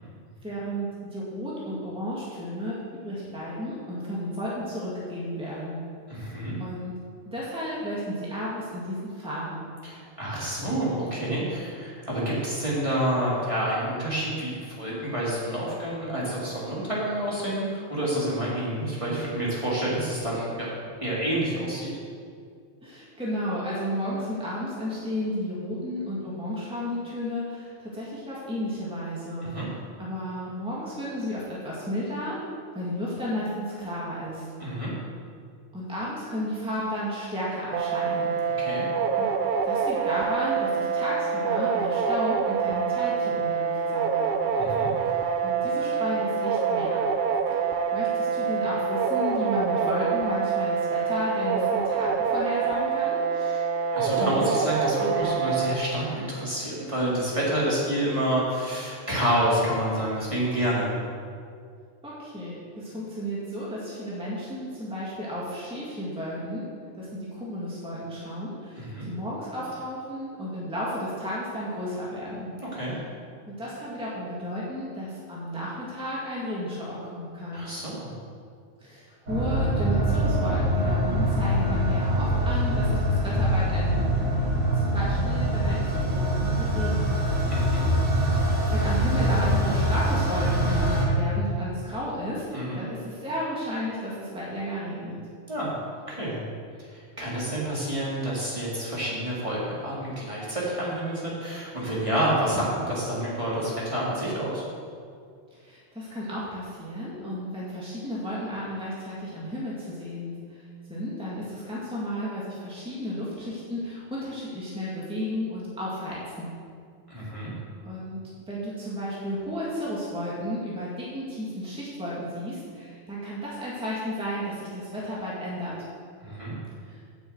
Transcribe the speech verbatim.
während die Rot- und Orangetöne übrig bleiben und von den Wolken zurückgegeben werden. Und deshalb leuchten sie abends in diesen Farben. Ach so, okay. Aber gibt es denn da, ja, einen Unterschied, wie Wolken bei Sonnenaufgang als auch Sonnenuntergang aussehen? Oder ist das immer ähnlich? Weil ich würde mir jetzt vorstellen, dass es dann, ja, eher ähnlich aussieht. Genau, also morgens und abends entstehen die roten und orangefarbenen Töne tatsächlich auf ähnliche Weise. Mhm, Aber morgens wirken sie oft etwas milder, weil die Luft dann meistens klarer ist. mhm, Und abends können die Farben dann stärker erscheinen. okay. Und das liegt daran, dass sich tagsüber mehr Staub und kleine Teilchen in der Luft sammeln. Mhm. Und diese strahlen das Licht mehr. Möchtest du denn auch wissen, wie man mit Wolken manchmal das Wetter der nächsten Tage vorhersagen kann? Also, da muss ich sagen, das würde mich sogar sehr stark interessieren, weil das Wetter ist hier immer Chaos, kann man sagen, deswegen gerne. Okay, es funktioniert so, dass viele Menschen zum Beispiel auf Schäfchenwolken, das sind die Cumuluswolken, schauen, die Mhm, morgens auftauchen und im Laufe des Tages dann größer werden. okay. Und das kann wiederum bedeuten, dass am Nachmittag ein Regenschauer kommen Ach kann. so. Nur dünne Cirruswolken wiederum zeigen dann eher oft an, dass sich das Wetter bald ändert. Zum Beispiel, wenn ein Tiefdruck wie Regen kommt. Mhm, Wenn am Himmel aber nur Statuswolken sichtbar werden und alles grau ist, mhm. dann ist es sehr wahrscheinlich, dass es bald länger regnet. Ja, okay. Kann es denn passieren, dass jetzt verschiedene Wolkenarten gleichzeitig am Himmel sind? Und wenn ja, was sagt das dann über das Wetter an sich aus? Das kann auch passieren und wenn verschiedene Wolkenarten gleichzeitig am Himmel zu sehen sind, dann ist es ganz normal, weil sich verschiedene Luftschichten unterschiedlich schnell bewegen und aufheizen. Mhm, Und wenn du zum Beispiel hohe Cirruswolken über dicken, tiefen Schichtwolken siehst, dann kann das ein Zeichen sein, dass sich das Wetter bald ändert. mhm.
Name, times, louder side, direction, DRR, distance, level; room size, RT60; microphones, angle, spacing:
voice 1, 0.4-2.8 3.0-5.8 6.6-6.9 7.3-9.7 22.8-29.5 30.0-32.4 32.7-34.5 35.7-38.6 39.2-39.3 39.6-44.4 45.2-47.0 47.9-53.2 62.0-66.7 66.9-72.5 73.5-77.6 78.8-87.3 88.2-95.2 105.5-116.5 117.8-118.2 118.5-125.7 126.8-127.0, equal, 5° right, -7 dB, 2.1 m, -33 dB
voice 2, 6.1-6.6 9.8-21.9 29.4-29.7 34.6-34.9 38.6-38.9 44.6-44.9 53.4-53.6 53.9-60.9 68.8-69.1 72.6-72.9 77.5-78.1 87.5-87.8 92.5-92.8 95.5-96.4 96.9-104.6 117.1-117.5 126.2-126.5, right 1 dB, 25° right, -7 dB, 2.6 m, -28 dB
sound 1, 37.7-55.7, right 6 dB, 50° right, 0.7 m, -26 dB
sound 2, 79.3-91.0, equal, 70° right, 2.7 m, -24 dB
8.9 x 6.3 x 8.1 m, 2.2 s
omnidirectional pair, 1.3 m